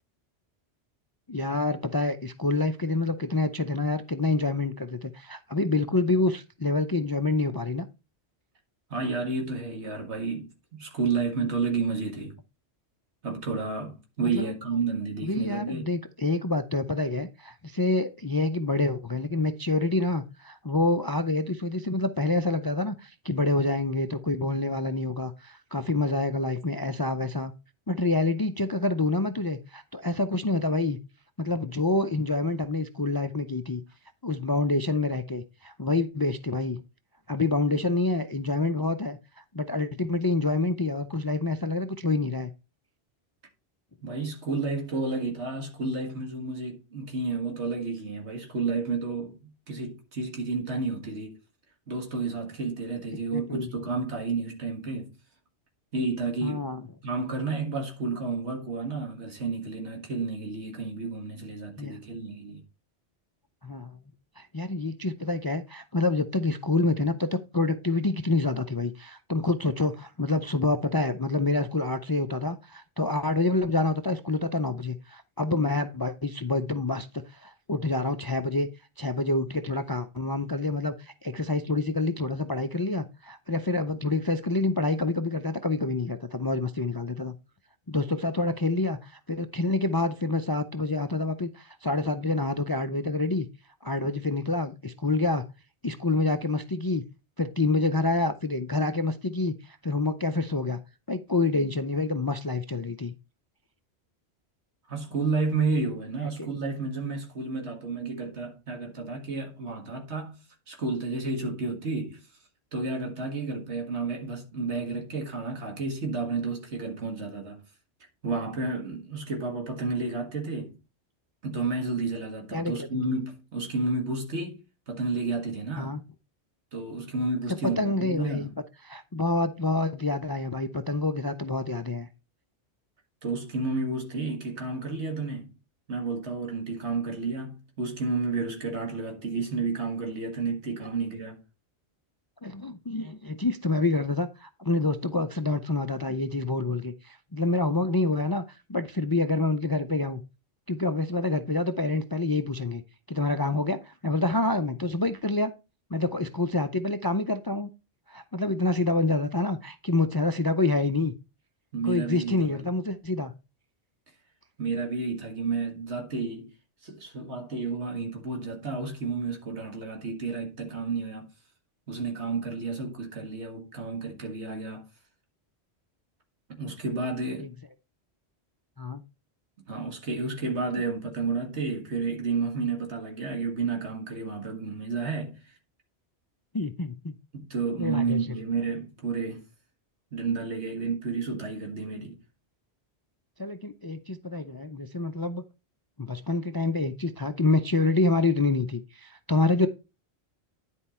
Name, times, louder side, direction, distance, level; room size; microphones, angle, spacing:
voice 1, 1.3-7.8 14.3-14.4 15.2-27.5 27.9-31.0 31.4-33.8 34.2-36.8 37.3-39.2 39.5-42.5 53.3-53.7 56.4-56.9 61.8-62.0 63.6-63.9 64.4-77.1 77.3-78.7 79.0-87.3 87.9-93.5 93.8-95.4 95.8-97.0 97.4-100.8 101.1-103.1 106.4-106.5 122.5-122.9 125.8-126.0 127.6-128.5 128.8-132.1 142.4-150.2 150.7-152.8 153.1-155.5 155.9-157.7 158.1-161.1 161.8-163.3 177.4-177.5 178.8-179.0 186.5-187.1 187.8-188.2 193.4-195.4 196.0-199.7, left 2 dB, 35° left, 0.3 m, -27 dB
voice 2, 8.9-12.4 13.2-15.8 44.0-51.3 51.9-55.1 55.9-56.7 57.0-62.6 104.9-110.4 110.7-112.2 112.7-117.6 118.2-120.7 121.4-124.6 124.9-126.0 126.7-128.5 133.2-135.5 135.9-141.4 161.7-162.7 164.6-166.5 166.8-171.3 171.9-174.8 176.5-177.5 179.7-185.5 187.3-189.4 190.1-192.2, right 4 dB, 80° right, 2.0 m, -31 dB
10.5 x 4.5 x 4.3 m
omnidirectional pair, 1.1 m